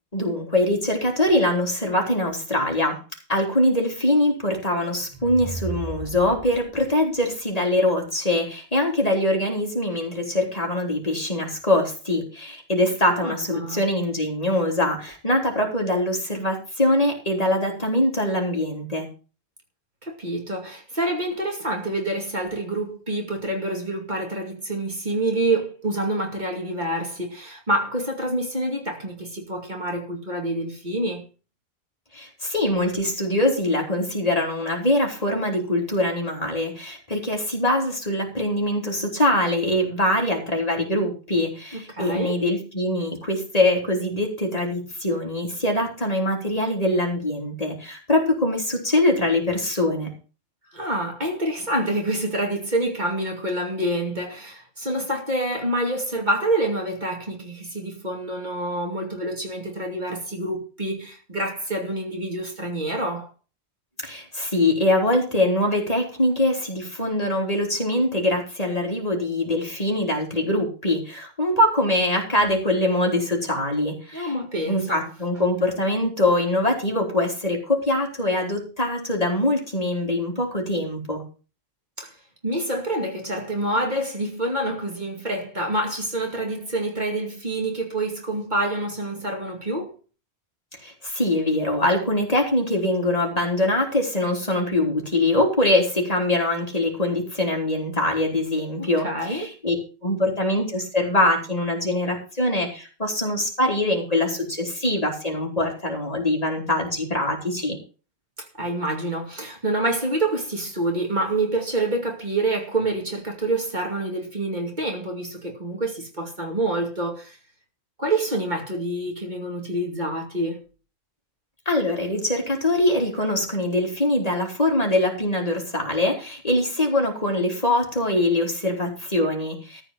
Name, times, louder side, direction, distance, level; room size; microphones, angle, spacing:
voice 1, 0.1-3.0 3.3-19.1 32.1-50.1 64.0-74.3 74.7-81.2 90.8-99.7 100.0-107.8 121.7-129.8, left 1 dB, 35° left, 3.6 m, -23 dB
sound 1, 5.0-6.9, right 3 dB, 65° right, 4.0 m, -35 dB
voice 2, 13.2-13.8 20.0-31.2 41.7-42.4 50.7-63.3 74.1-75.0 82.0-82.2 82.4-89.9 98.8-99.5 108.4-117.4 118.0-120.6, right 1 dB, 45° right, 2.6 m, -27 dB
14.0 x 4.9 x 7.8 m
omnidirectional pair, 1.1 m